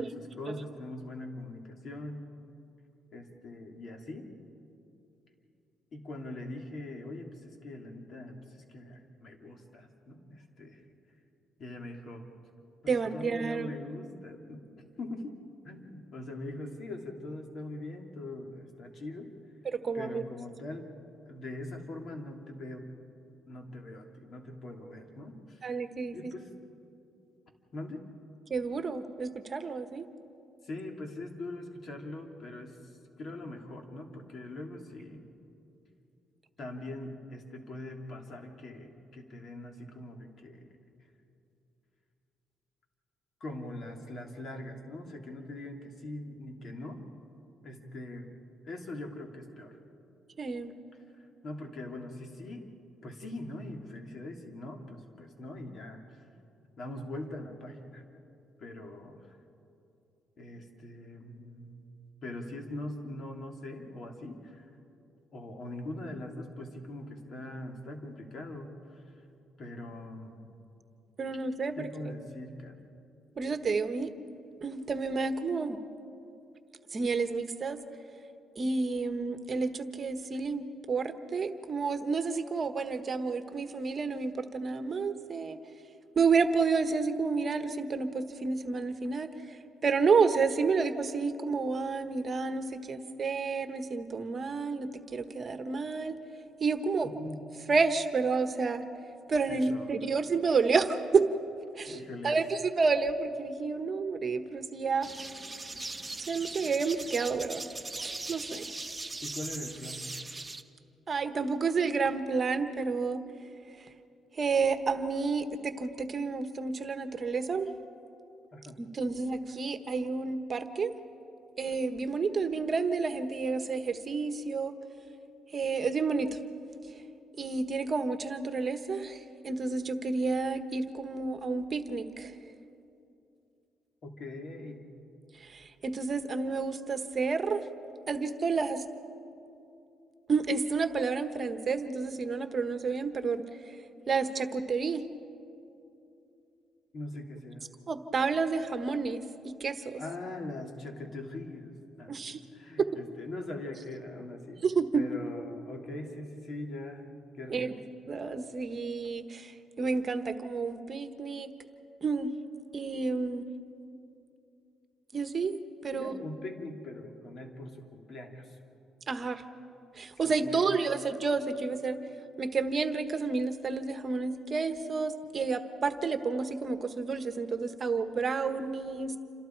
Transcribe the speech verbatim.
respetuosos, tenemos buena comunicación, este, y así. Y cuando le dije, oye, pues es que la neta, pues es que me gustas, ¿no? Este, y ella me dijo, Te pues ¿cómo no me batearon. gustas? O sea, me dijo, sí, o sea, todo está muy bien, todo está chido, Pero como pero como amigos. tal, de esa forma no te veo, no te veo a ti, no te puedo ver, ¿no? Ale, qué Y difícil. pues, ¿mande? Qué duro escucharlo así. Sí, pues es duro escucharlo, pero es, creo, lo mejor, ¿no? Porque luego sí, también, este, puede pasar que, que te den así como de que, como las, las largas, ¿no? O sea, que no te digan que sí ni que no. Este, eso yo creo que es peor, Sí. ¿no? Porque, bueno, sí, sí, pues sí, ¿no? Y felicidades, y no, pues, pues no, y ya damos vuelta a la página. Pero, este, pero si es no, no, no sé, o así, o, o ninguna de las dos, pues sí, como que está, está complicado. Pero, Pero no sé, ¿qué te puedo porque decir, Kat? por eso te digo, a mí también me da como señales mixtas y mm, el hecho que sí le importe, como no es así como, bueno, ya me voy a ir con mi familia, no me importa nada más. eh, Me hubiera podido decir así como, mira, lo siento, no puedo este fin de semana al final. Pero no, o sea, sí me lo dijo así como, ah, mira, no sé qué hacer, me siento mal, no te quiero quedar mal. Y yo como fresh, ¿verdad? O sea, pero en el Eso, interior sí me dolió. híjole. Adentro sí me dolió porque dije yo, no, hombre, pero si ya, ya no sé, ya habíamos quedado, ¿verdad? No sé. ¿Y cuál era el plan? Ay, tampoco es el gran plan, pero eh, a mí te conté que a mí me gusta mucho la naturaleza. Ajá. Entonces aquí hay un parque eh, bien bonito, es bien grande, la gente llega a hacer ejercicio, eh, es bien bonito y tiene como mucha naturaleza. Entonces yo quería ir como a un picnic. Ok. Entonces a mí me gusta hacer, ¿has visto las... Es una palabra en francés, entonces si no la pronuncio bien, perdón. Las charcuterie. No sé qué sea. Es como tablas de jamones y quesos. Ah, las chaqueterías. Ah, este, no sabía qué era, aún así. Pero, ok, sí, sí, sí, ya. Qué rico. Eso, sí. Y me encanta como un picnic. Y, mm, y así, Sí, pero... un picnic, pero con él por su cumpleaños. Ajá. O sea, y todo lo iba a hacer yo. O sea, yo iba a hacer... Me quedan bien ricas a mí las tablas de jamones y quesos. Y aparte le pongo así como cosas dulces. Entonces hago brownies.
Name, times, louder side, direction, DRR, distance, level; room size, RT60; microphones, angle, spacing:
voice 1, 0.0-2.2 3.1-4.3 5.9-10.8 11.6-12.3 12.8-14.6 15.0-15.3 15.6-19.3 19.9-20.9 21.3-22.9 23.5-25.7 26.1-26.5 27.7-28.0 30.6-32.8 33.2-35.2 36.6-40.7 43.4-47.0 47.6-48.3 48.6-49.8 51.2-52.7 53.0-56.2 56.8-58.0 58.6-59.4 60.4-61.8 62.2-64.7 65.3-68.7 69.6-70.5 71.8-72.8 97.2-97.4 99.5-100.0 101.9-102.4 109.2-110.1 118.5-118.8 134.0-134.9 146.9-147.7 150.0-152.2 152.5-154.6 154.9-157.8 165.9-168.6 170.2-170.8, left 1 dB, 55° left, 2 dB, 3.0 m, -42 dB
voice 2, 12.9-13.7 19.6-20.2 25.6-26.3 28.5-30.1 50.4-50.7 71.2-71.9 73.4-74.1 74.6-75.8 76.9-77.8 78.6-85.6 86.1-89.3 89.8-96.2 96.6-97.1 97.7-98.8 99.3-101.3 101.8-102.0 102.2-105.1 106.2-107.6 108.0-108.7 111.1-113.2 114.4-117.7 118.8-120.9 121.6-124.7 125.5-126.4 127.4-132.3 135.4-137.6 138.1-138.8 140.3-143.4 144.1-145.0 147.9-149.2 149.6-149.9 152.1-152.4 152.8-152.9 154.6-155.0 157.5-157.7 158.1-161.5 162.0-162.3 162.7-163.4 165.1-165.6 165.8-166.1 169.1-169.4 170.0-172.0 172.4-179.1, right 4 dB, 40° right, 8 dB, 1.3 m, -30 dB
sound 1, 105.0-110.6, right 2 dB, 15° right, 1.1 m, -40 dB
28.5 x 26.5 x 4.7 m, 2.7 s
cardioid pair, 90°, 0 cm